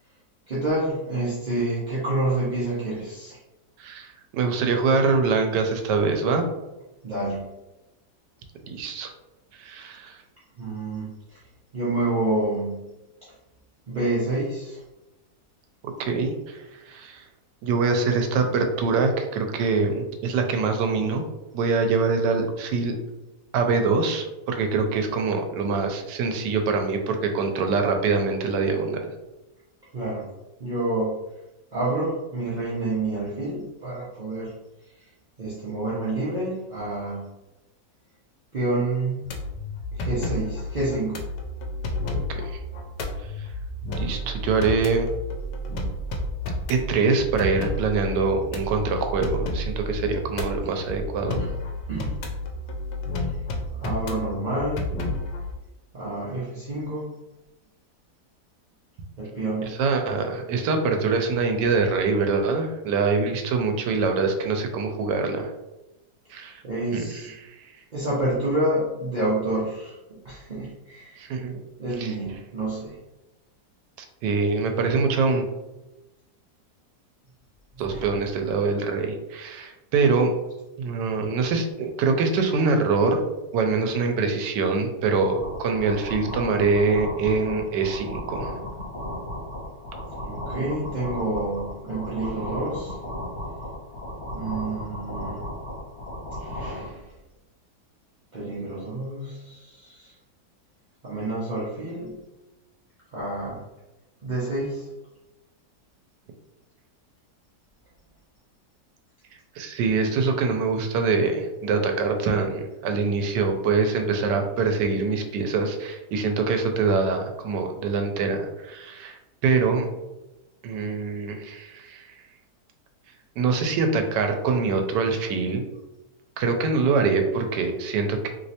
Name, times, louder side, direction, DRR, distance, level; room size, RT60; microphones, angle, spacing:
voice 1, 0.5-3.4 7.0-7.5 10.6-11.4 11.7-12.9 13.2-13.3 13.9-14.8 29.9-30.3 30.6-31.2 31.7-34.6 34.8-35.1 35.4-37.3 38.5-39.2 39.9-41.2 51.4-51.5 51.9-52.2 53.2-54.8 55.9-57.1 59.2-59.7 66.2-66.4 66.6-67.3 67.9-70.0 70.2-71.3 71.8-73.0 77.7-78.2 90.2-93.0 94.3-95.5 96.4-97.1 98.3-100.2 101.0-102.2 103.1-103.6 104.2-104.9, right 2 dB, 55° right, -8 dB, 0.4 m, -28 dB
voice 2, 3.8-6.4 8.7-9.1 9.5-10.2 16.0-17.3 17.6-21.2 21.5-23.0 23.5-29.1 42.3-42.6 44.0-45.1 46.7-51.4 59.6-65.5 66.3-66.6 66.9-67.7 71.2-71.6 72.0-72.1 74.2-75.5 77.8-80.3 80.8-83.2 83.5-88.5 109.5-119.9 120.6-122.1 123.4-125.6 126.4-128.3, right 4 dB, 85° right, 5 dB, 1.2 m, -24 dB
sound 1, 39.2-55.5, left 1 dB, 85° left, 1.2 m, -31 dB
sound 2, 85.3-96.9, left 1 dB, 60° left, 1.4 m, -35 dB
3.1 x 3.1 x 2.7 m, 1.0 s
omnidirectional pair, 1.8 m